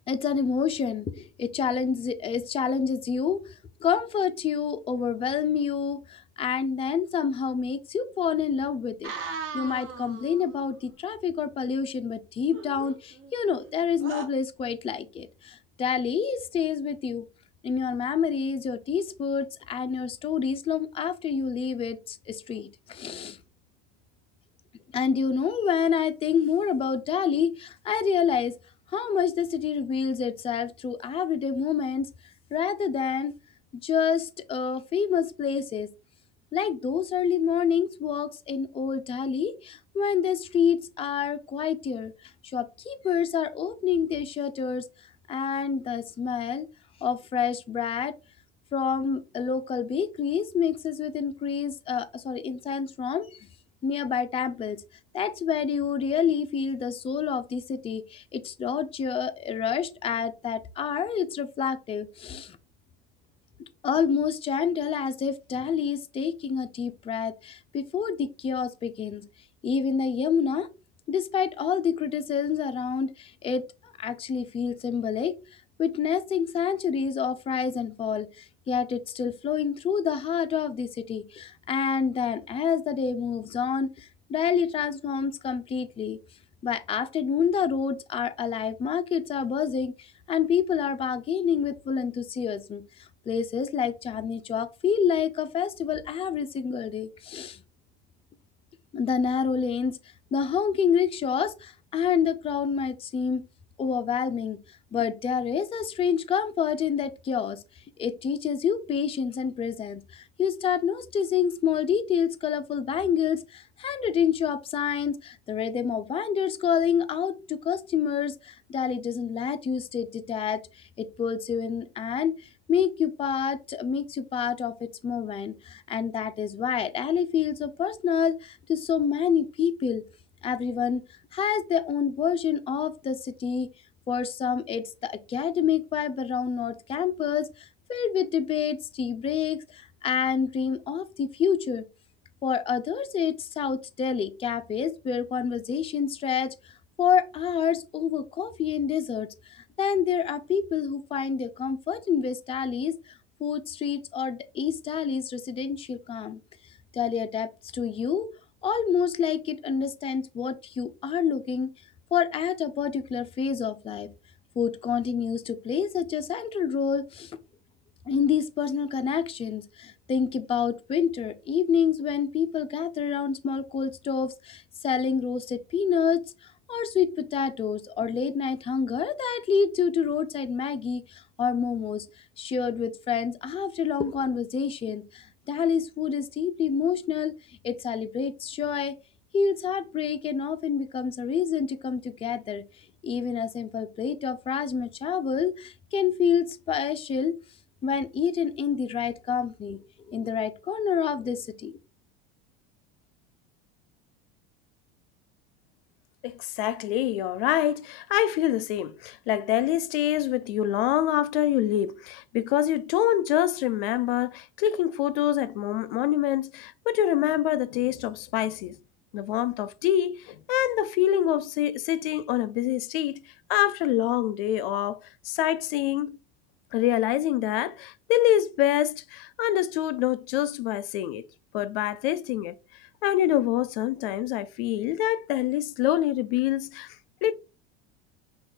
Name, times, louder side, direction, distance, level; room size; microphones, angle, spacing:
voice 1, 0.1-3.5 3.8-9.1 9.5-17.3 17.6-23.4 24.9-28.5 28.9-32.1 32.5-33.3 33.8-35.9 36.5-44.8 45.3-46.7 47.0-48.1 48.7-53.4 53.8-54.8 55.1-62.6 63.8-69.2 69.6-70.7 71.1-73.6 74.0-75.3 75.8-86.2 86.6-92.8 93.3-97.6 98.9-100.0 100.3-103.5 103.8-104.6 104.9-107.6 108.0-120.6 121.0-122.3 122.7-130.0 130.4-131.0 131.3-133.7 134.1-141.8 142.4-146.5 147.0-156.4 156.9-158.3 158.6-161.7 162.1-164.1 164.6-167.3 168.1-176.2 176.7-182.1 182.4-187.3 187.6-188.9 189.3-192.6 193.0-197.4 197.8-199.8 200.1-201.8, left 7 dB, 20° left, 0.4 m, -28 dB
sound 1, 9.0-10.7 12.5-13.7 14.0-14.2, right 4 dB, 45° right, 1.2 m, -37 dB
voice 2, 206.2-218.7 219.1-223.2 223.5-225.0 225.3-226.2 226.7-231.2 231.5-232.5 233.0-236.9 237.2-237.3, left 13 dB, 75° left, 0.5 m, -25 dB
5.9 x 2.4 x 3.2 m
supercardioid pair, 100°, 29 cm